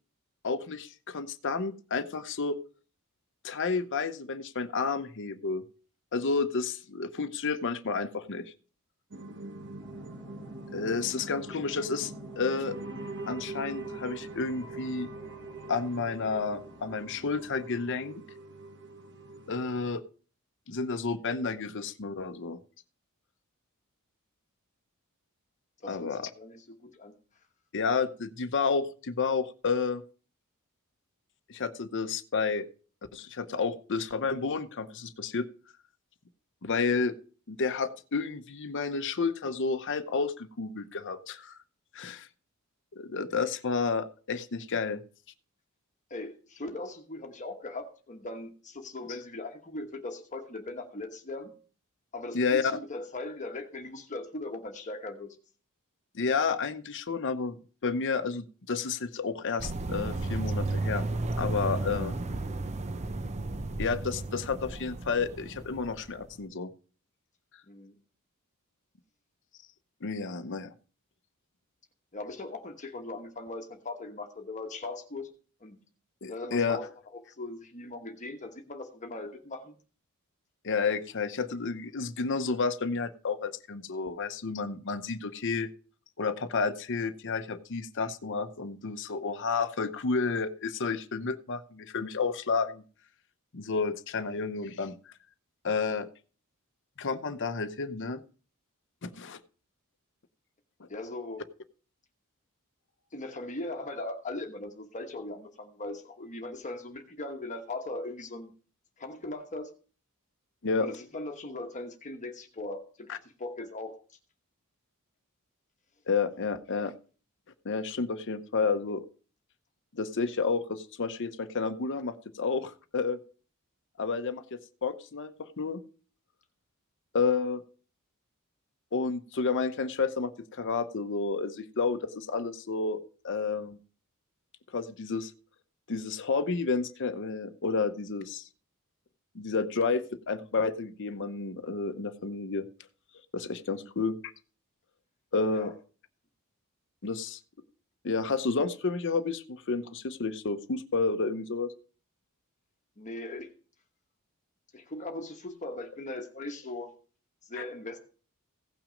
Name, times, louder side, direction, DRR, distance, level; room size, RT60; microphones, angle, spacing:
voice 1, 0.4-2.6 3.4-5.6 6.1-8.5 10.7-12.8 13.3-15.1 15.7-18.2 19.5-20.0 20.7-22.6 25.9-26.3 27.7-30.0 31.5-32.7 33.1-35.5 36.6-37.1 37.5-41.6 41.9-42.3 42.9-45.0 52.3-52.8 56.1-57.6 57.8-61.0 61.4-62.1 63.8-66.7 70.0-70.7 76.2-76.8 80.6-85.7 86.2-92.8 93.5-95.1 95.6-96.1 97.0-98.2 99.0-99.4 100.8-100.9 110.6-110.9 113.1-113.2 116.1-116.9 117.6-119.1 119.9-123.2 124.0-125.8 127.1-127.6 128.9-133.0 133.2-133.8 134.7-135.3 135.9-138.5 139.3-142.7 143.3-144.3 145.3-145.7 147.0-147.4 148.0-151.7, left 4 dB, 55° left, 10 dB, 0.8 m, -31 dB
sound 1, 9.1-20.0, right 2 dB, 55° right, 1.2 m, -43 dB
sound 2, 9.8-17.6, equal, 5° left, 2.2 m, -52 dB
voice 2, 25.8-27.2 46.1-51.5 52.1-55.4 67.7-68.0 72.1-75.3 75.6-75.8 76.3-76.9 77.1-79.8 100.9-101.5 103.1-108.5 109.0-109.7 110.8-114.2 145.5-145.7 153.0-153.5 154.7-156.9 157.5-158.0, left 2 dB, 35° left, 5 dB, 1.2 m, -39 dB
sound 3, 59.6-66.4, right 2 dB, 30° right, 0.6 m, -33 dB
16.0 x 6.0 x 5.1 m, 0.40 s
head